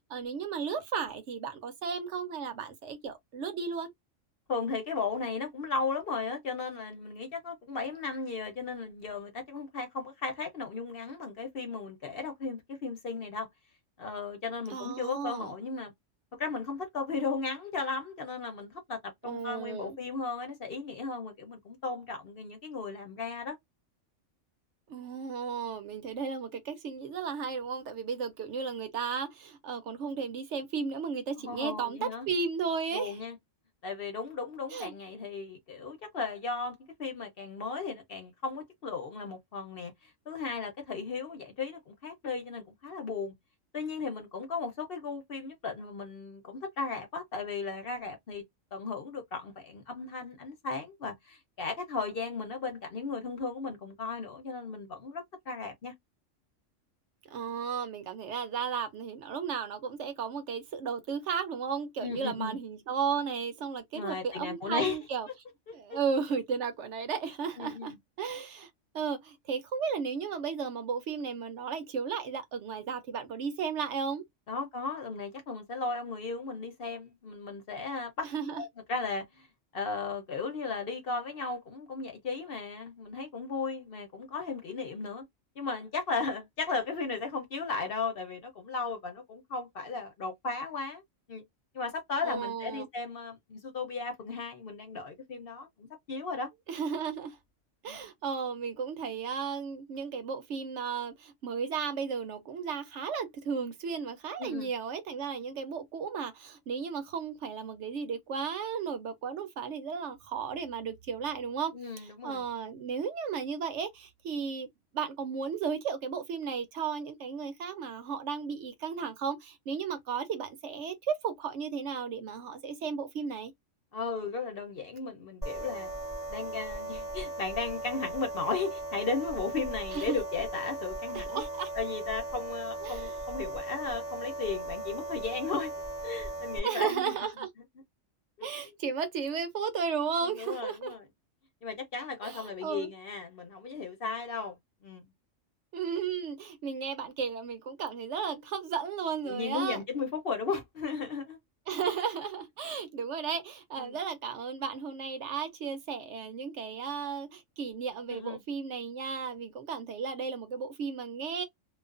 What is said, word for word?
Ờ, nếu như mà lướt phải thì bạn có xem không hay là bạn sẽ, kiểu, lướt đi luôn? Thường thì cái bộ này nó cũng lâu lắm rồi á, cho nên là mình nghĩ chắc nó cũng bảy tám năm gì rồi, cho nên là giờ người ta chắc cũng khai không có khai thác cái nội dung ngắn bằng cái phim mà mình kể đâu, phim cái phim Sing này đâu. Ờ, cho nên mình cũng chưa có cơ Ồ! hội, nhưng mà thật ra mình không thích coi video ngắn cho lắm, cho nên là mình thích là tập trung coi nguyên bộ Ồ! phim hơn á, nó sẽ ý nghĩa hơn và, kiểu, mình cũng tôn trọng ng những cái người làm ra đó. Ồ! Mình thấy đây là một cái cách suy nghĩ rất là hay, đúng không? Tại vì bây giờ, kiểu như là, người ta á, ờ, còn không thèm đi xem phim nữa mà người ta chỉ nghe Ồ, tóm vậy tắt hả? phim thôi ấy. Buồn nha. Tại vì đúng, đúng, đúng, càng ngày thì, kiểu, chắc là do những cái phim mà càng mới thì nó càng không có chất lượng là một phần nè. Thứ hai là cái thị hiếu giải trí nó cũng khác đi cho nên cũng khá là buồn. Tuy nhiên thì mình cũng có một số cái gu phim nhất định mà mình cũng thích ra rạp á, tại vì là ra rạp thì tận hưởng được trọn vẹn âm thanh, ánh sáng và cả cái thời gian mình ở bên cạnh những người thân thương của mình cùng coi nữa, cho nên mình vẫn rất thích ra rạp nha. Ờ, mình cảm thấy là ra rạp thì nó lúc nào nó cũng sẽ có một cái sự đầu tư khác, đúng không? Kiểu Ừm, như là ừm, màn ừm. hình to này, xong là kết hợp Mà với tiền âm nào của thanh, nấy. kiểu ừ, tiền nào của nấy đấy. Ừm, ừm. Ờ, thế không biết là nếu như mà bây giờ mà bộ phim này mà nó lại chiếu lại ra ở ngoài rạp thì bạn có đi xem lại không? Có, có, lần này chắc là mình sẽ lôi ông người yêu của mình đi xem, mình mình sẽ, a, bắt thực ra là, ờ, kiểu như là, đi coi với nhau cũng cũng giải trí mà, mình thấy cũng vui, mà cũng có thêm kỷ niệm nữa. Nhưng mà chắc là chắc là cái phim này sẽ không chiếu lại đâu, tại vì nó cũng lâu và nó cũng không phải là đột phá quá. Ừm, nhưng mà sắp tới là mình sẽ đi Ồ! xem, ơ, Zootopia phần hai, mình đang đợi cái phim đó, cũng sắp chiếu rồi đó. Ờ, mình cũng thấy, a, những cái bộ phim, a, mới ra bây giờ nó cũng ra khá là th thường xuyên và khá Ừm, là ừm. nhiều ấy, thành ra là những cái bộ cũ mà nếu như mà không phải là một cái gì đấy quá nổi bật, quá đột phá thì rất là khó để mà được chiếu lại, đúng không? Ừm, đúng rồi. Ờ, nếu như mà như vậy ấy, thì bạn có muốn giới thiệu cái bộ phim này cho những cái người khác mà họ đang bị căng thẳng không? Nếu như mà có thì bạn sẽ thuyết phục họ như thế nào để mà họ sẽ xem bộ phim này? Ừ, rất là đơn giản, mình mình, kiểu là, đang, a, bạn đang căng thẳng mệt mỏi, hãy đến với bộ phim này để được giải tỏa sự căng thẳng, tại vì ta không, ơ, không không hiệu quả, ơ, không lấy tiền, bạn chỉ mất thời gian thôi, mình nghĩ vậy. Chỉ mất chín mươi phút thôi, đúng không? Ừm, đúng rồi, đúng rồi. Nhưng mà chắc chắn là coi xong là bị Ừ. ghiền à, mình hổng có giới thiệu sai đâu. Ừm. Ừm, mình nghe bạn kể là mình cũng cảm thấy rất là hấp dẫn luôn Tự rồi nhiên muốn á. dành chín mươi phút rồi, đúng hông? Đúng rồi đấy. Ờ, Ừm. rất là cảm ơn bạn hôm nay đã chia sẻ những cái, a, kỷ niệm về Ừm, bộ ừm. phim này nha. Mình cũng cảm thấy là đây là một cái bộ phim mà nghe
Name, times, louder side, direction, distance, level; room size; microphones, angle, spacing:
voice 1, 0.0-3.9 14.7-15.5 19.2-20.0 24.9-33.2 34.7-34.9 57.3-65.3 65.7-68.7 68.9-74.2 78.2-78.6 92.2-92.9 96.7-97.4 97.8-111.7 112.2-114.7 114.9-123.5 129.9-130.2 131.1-131.7 132.8-133.1 136.6-137.5 138.4-140.9 142.2-142.9 145.7-149.8 151.7-161.4, right 6 dB, 70° right, 0.9 m, -34 dB
voice 2, 4.5-13.5 14.0-15.9 16.4-23.6 31.4-32.3 32.9-33.4 33.8-43.3 43.7-48.4 48.7-55.9 62.0-62.6 63.9-65.0 67.6-68.0 74.5-78.3 78.6-79.5 79.7-85.2 85.6-91.0 91.3-91.4 91.7-96.5 97.9-98.1 104.4-104.7 111.7-112.4 123.9-125.9 126.3-131.4 131.8-135.7 136.0-137.1 138.4-138.7 140.2-141.0 141.6-144.5 144.8-145.1 149.3-151.4 153.8-154.0 158.1-158.4, left 4 dB, 55° left, 0.9 m, -36 dB
sound 1, 125.4-136.6, right 1 dB, 15° left, 1.0 m, -38 dB
2.4 x 2.3 x 2.4 m
omnidirectional pair, 1.3 m